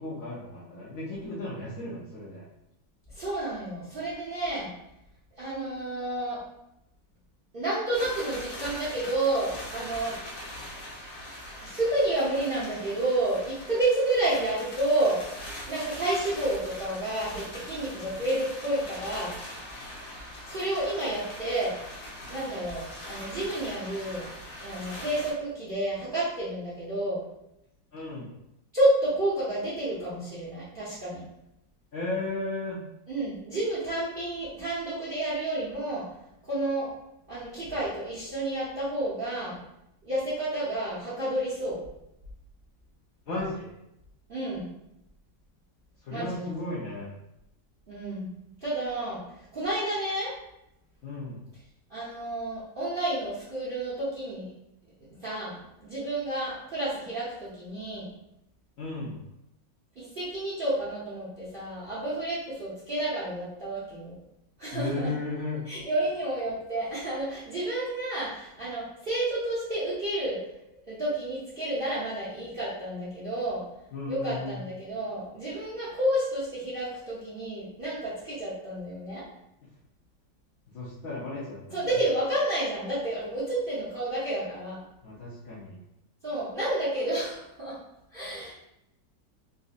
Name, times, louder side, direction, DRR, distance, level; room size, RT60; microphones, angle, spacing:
voice 1, 0.0-2.4 27.9-28.3 31.9-32.8 43.3-43.7 46.0-47.1 51.0-51.4 58.8-59.2 64.7-65.7 73.9-74.6 80.7-82.0 85.0-85.8, left 2 dB, 60° left, -6 dB, 1.0 m, -35 dB
voice 2, 3.1-4.7 5.4-6.4 7.5-10.2 11.6-15.2 15.7-19.3 20.5-21.7 22.3-24.3 24.6-27.2 28.7-31.2 33.1-36.1 36.4-36.9 37.3-39.6 40.0-41.8 44.3-44.7 46.1-46.5 47.9-48.3 48.6-49.2 49.5-50.3 51.9-54.4 55.1-58.1 60.0-64.1 64.6-65.1 65.7-70.4 70.9-73.6 74.1-79.2 81.7-84.8 86.2-87.8 88.1-88.5, right 1 dB, 40° right, -9 dB, 0.8 m, -30 dB
sound 1, 7.9-25.3, left 1 dB, 80° left, 1.5 m, -41 dB
4.0 x 2.5 x 2.4 m, 0.82 s
omnidirectional pair, 2.0 m